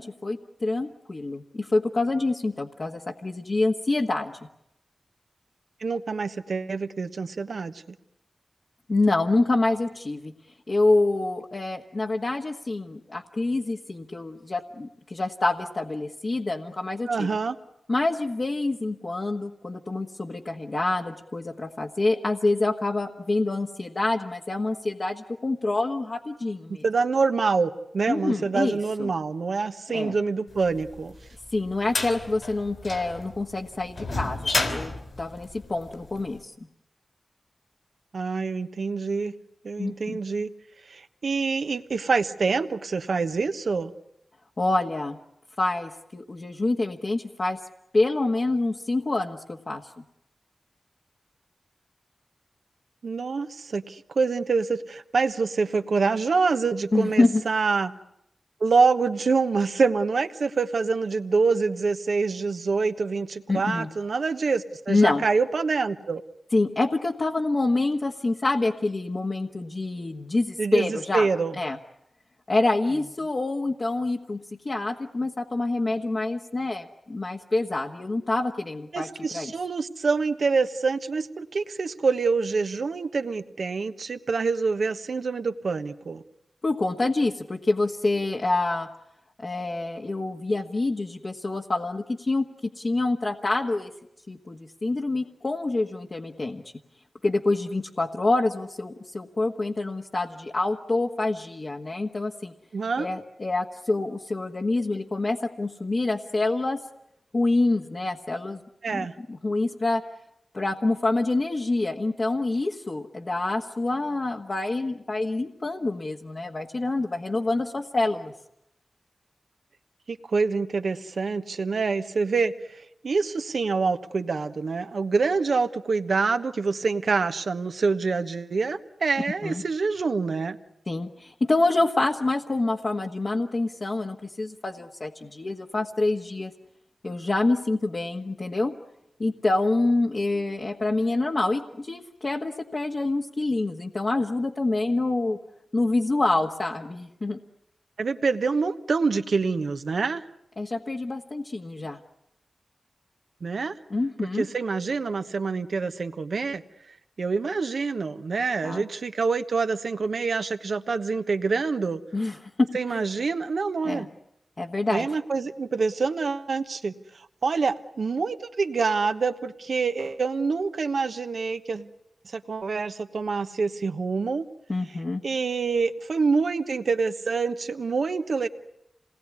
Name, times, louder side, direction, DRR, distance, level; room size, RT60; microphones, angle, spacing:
voice 1, 0.0-4.4 8.9-10.3 10.7-17.3 17.9-26.8 28.1-29.1 29.9-30.1 31.5-34.9 35.2-36.5 39.8-40.2 44.6-45.2 45.6-47.6 47.9-49.9 56.9-57.4 63.5-63.9 64.9-65.2 66.5-71.3 71.6-71.8 72.5-79.5 86.6-88.9 89.4-92.5 92.8-93.9 94.3-96.6 97.2-102.5 103.0-106.8 107.3-108.6 108.9-110.0 110.5-118.3 129.4-129.6 130.9-136.5 137.0-138.7 139.2-145.4 145.7-147.4 150.6-152.0 153.9-154.5 158.6-158.8 162.1-162.7 163.8-164.1 164.6-165.1 174.7-175.2, left 2 dB, 55° left, 0 dB, 1.5 m, -26 dB
voice 2, 5.8-7.7 17.1-17.6 26.8-31.1 38.1-39.3 39.6-40.5 40.9-43.9 53.0-57.9 58.6-66.2 70.6-71.5 78.9-86.2 102.7-103.1 108.8-109.1 120.1-122.8 123.0-130.6 148.0-150.2 153.4-153.7 154.4-156.6 157.2-162.0 162.7-164.1 164.9-171.9 172.2-174.4 175.2-178.5, right 4 dB, 80° right, 9 dB, 1.2 m, -26 dB
sound 1, 30.9-36.2, left 3 dB, 75° left, 4.1 m, -31 dB
27.0 x 19.5 x 9.8 m, 0.83 s
cardioid pair, 40°, 0 cm